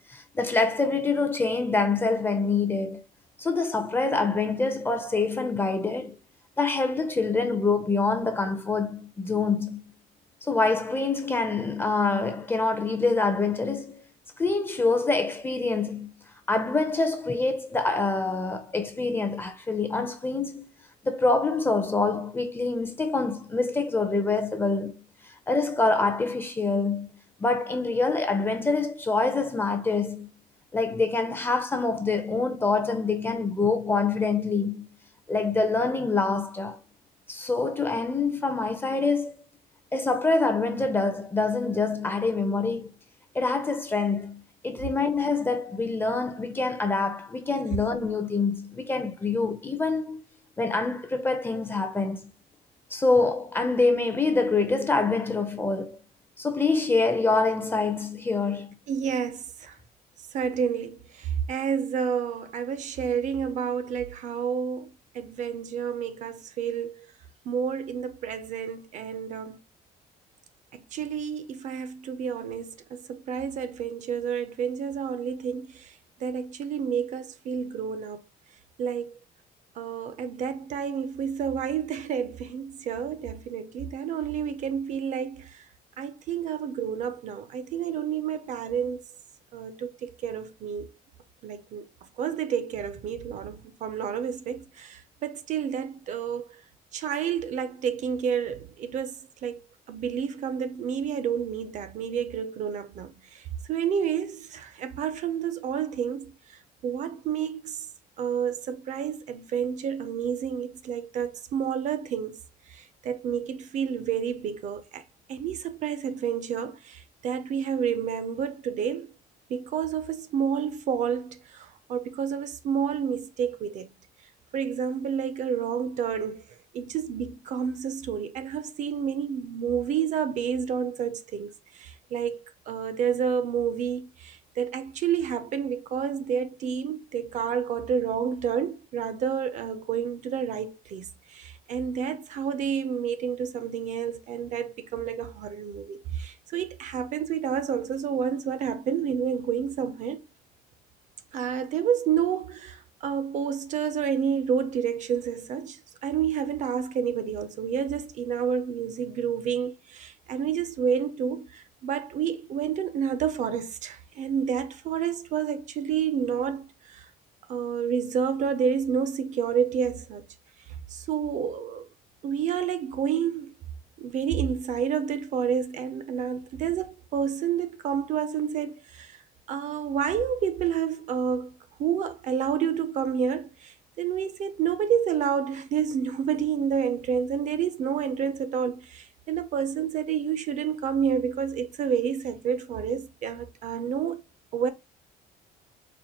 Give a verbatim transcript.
the flexibility to change themselves when needed. So the surprise adventures are safe and guided that help the children grow beyond the comfort zones. So why screens can uh, cannot replace the adventure is screen shows the experience. Adventures creates the uh, experience actually on screens. The problems are solved quickly. Mistake on, mistakes are reversible. Risk are artificial. But in real adventure is choices matters. Like they can have some of their own thoughts and they can grow confidently. Like the learning lasts. So to end from my side is a surprise adventure does, doesn't just add a memory, it adds a strength. It reminds us that we learn, we can adapt, we can learn new things, we can grow even when unprepared things happens. So, and they may be the greatest adventure of all. So please share your insights here. Yes, certainly. As uh, I was sharing about like how adventure make us feel more in the present, and um, actually, if I have to be honest, a surprise adventures or adventures are only thing that actually make us feel grown up. Like uh, at that time, if we survive that adventure, definitely, then only we can feel like I think I've grown up now. I think I don't need my parents uh, to take care of me. Like, of course, they take care of me a lot of from a lot of aspects, but still, that uh, child like taking care. It was like a belief come that maybe I don't need that. Maybe I could have grown up now. So, anyways, apart from those all things, what makes a surprise adventure amazing? It's like the smaller things that make it feel very bigger. A- Any surprise adventure that we have remembered today because of a small fault or because of a small mistake with it. For example, like a wrong turn, it just becomes a story. And I've seen many movies are based on such things. Like uh, there's a movie that actually happened because their team, their car got a wrong turn rather uh, going to the right place, and that's how they made into something else, and that become like a horror movie. So it happens with us also. So once what happened when we were going somewhere, uh, there was no uh, posters or any road directions as such, and we haven't asked anybody also. We are just in our music grooving, and we just went to, but we went to another forest, and that forest was actually not uh, reserved, or there is no security as such. So we are like going very inside of that forest, and another, there's a person that come to us and said, uh, why you people have uh, who allowed you to come here? Then we said nobody's allowed. There's nobody in the entrance, and there is no entrance at all. Then a person said, "Hey, you shouldn't come here because it's a very sacred forest. Uh, uh, no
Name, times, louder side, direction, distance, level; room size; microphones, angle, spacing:
voice 1, 0.1-3.0 3.4-6.2 6.6-9.8 10.4-14.0 14.4-16.1 16.5-20.7 21.0-24.9 25.3-27.1 27.4-30.3 30.7-34.9 35.3-36.8 37.3-39.4 39.9-42.9 43.3-50.2 50.6-52.3 52.9-56.0 56.4-58.7, left 3 dB, 15° left, 0.5 m, -26 dB
voice 2, 58.9-59.8 60.3-67.1 67.5-69.6 70.7-75.9 76.2-78.2 78.8-79.1 79.8-85.6 86.0-89.0 89.5-90.9 91.4-91.9 92.2-96.5 96.9-99.6 99.9-103.4 103.7-106.3 106.8-107.9 108.2-112.4 112.7-115.0 115.3-119.1 119.5-123.9 124.5-126.4 126.7-132.4 132.7-150.2 151.3-167.1 167.5-170.2 170.9-171.9 172.2-173.5 174.0-179.2 179.5-194.2 194.5-194.7, right 7 dB, 45° right, 0.4 m, -29 dB
4.2 x 2.5 x 2.8 m
cardioid pair, 175°, 17 cm